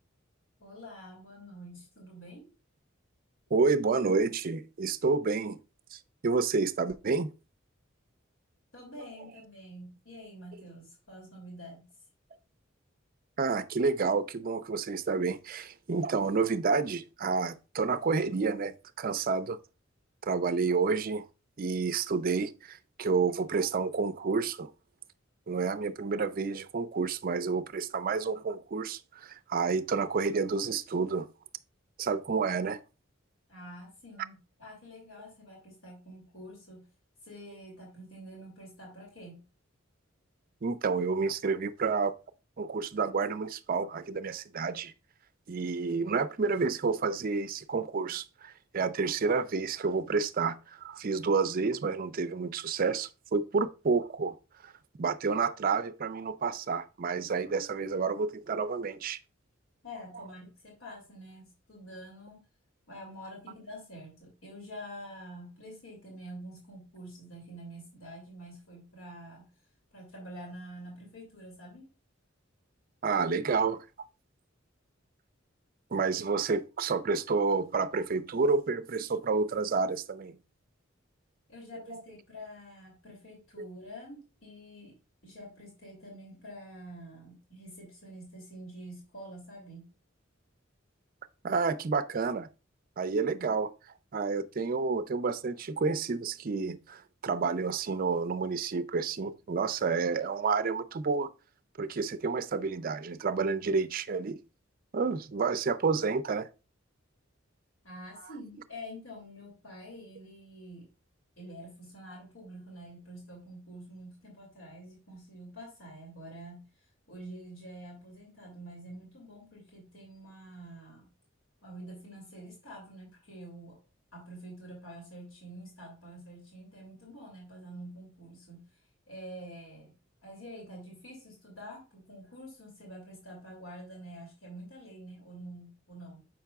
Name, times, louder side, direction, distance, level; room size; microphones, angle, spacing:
voice 1, 0.6-2.5 8.7-11.9 33.5-36.9 37.2-39.5 59.8-62.4 62.9-69.5 69.9-71.9 81.5-85.0 85.2-89.9 107.8-110.9 111.4-116.7 117.1-121.1 121.6-123.8 124.1-128.7 129.1-130.0 130.2-136.3, equal, 75° left, 2.5 m, -47 dB
voice 2, 3.5-5.6 5.9-7.3 13.4-19.6 20.2-21.2 21.6-24.7 25.5-31.3 32.0-32.8 40.6-42.2 42.6-44.9 45.5-54.4 54.6-54.7 55.0-59.2 73.0-73.9 75.9-80.4 81.9-82.0 91.4-92.5 93.0-93.7 94.1-101.3 101.8-104.4 104.9-106.5, right 4 dB, 45° right, 0.4 m, -29 dB
7.4 x 5.6 x 2.3 m
head